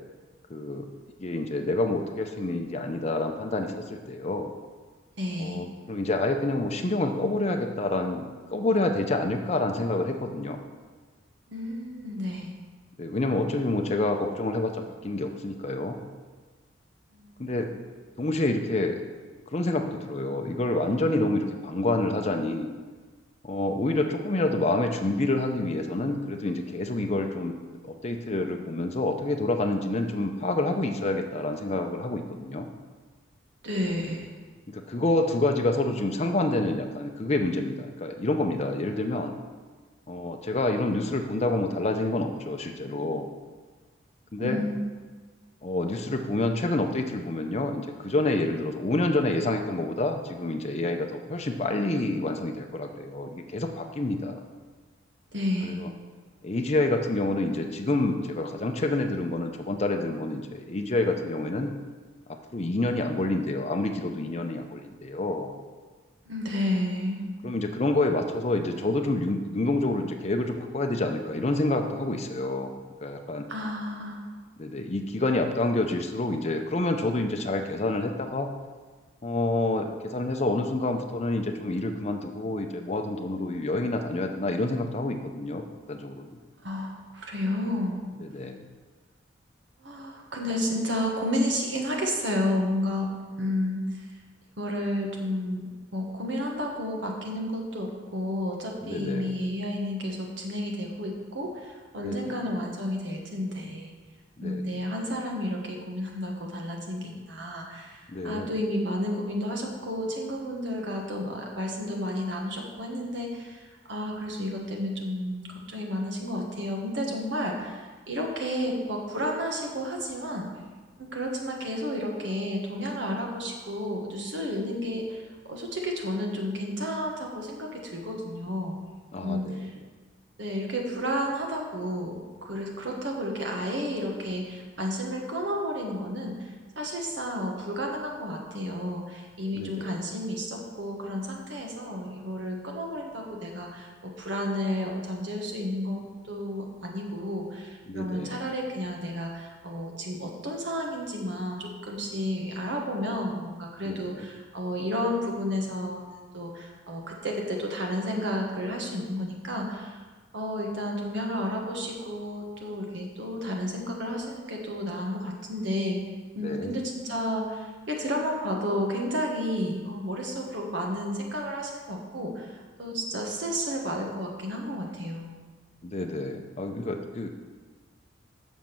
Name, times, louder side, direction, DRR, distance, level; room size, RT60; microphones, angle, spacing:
voice 1, 0.5-0.9 1.2-4.5 5.4-10.6 13.0-16.0 17.4-17.7 18.2-19.0 19.5-22.7 23.4-27.5 27.8-32.7 34.7-39.3 40.1-43.3 44.3-44.6 45.6-54.4 55.6-55.9 56.4-61.7 62.5-65.5 67.4-72.7 73.0-73.5 74.6-78.5 79.2-85.6 85.9-86.4 88.2-88.7 98.8-99.3 102.0-102.4 104.4-104.7 108.1-108.5 129.1-129.7 139.5-140.0 147.9-148.4 153.9-154.2 166.4-166.8 175.8-177.3, left 2 dB, 35° left, 5 dB, 0.6 m, -28 dB
voice 2, 5.2-5.7 11.5-12.5 17.1-17.8 33.6-34.3 44.4-45.0 55.3-55.8 66.2-67.3 73.5-74.2 86.6-88.0 89.8-93.1 93.4-94.1 94.6-95.6 95.9-103.9 104.4-120.5 121.0-128.8 129.2-129.7 130.4-160.0 160.3-166.0 166.3-175.4, equal, 70° right, 1 dB, 1.5 m, -31 dB
7.2 x 6.2 x 6.0 m, 1.4 s
head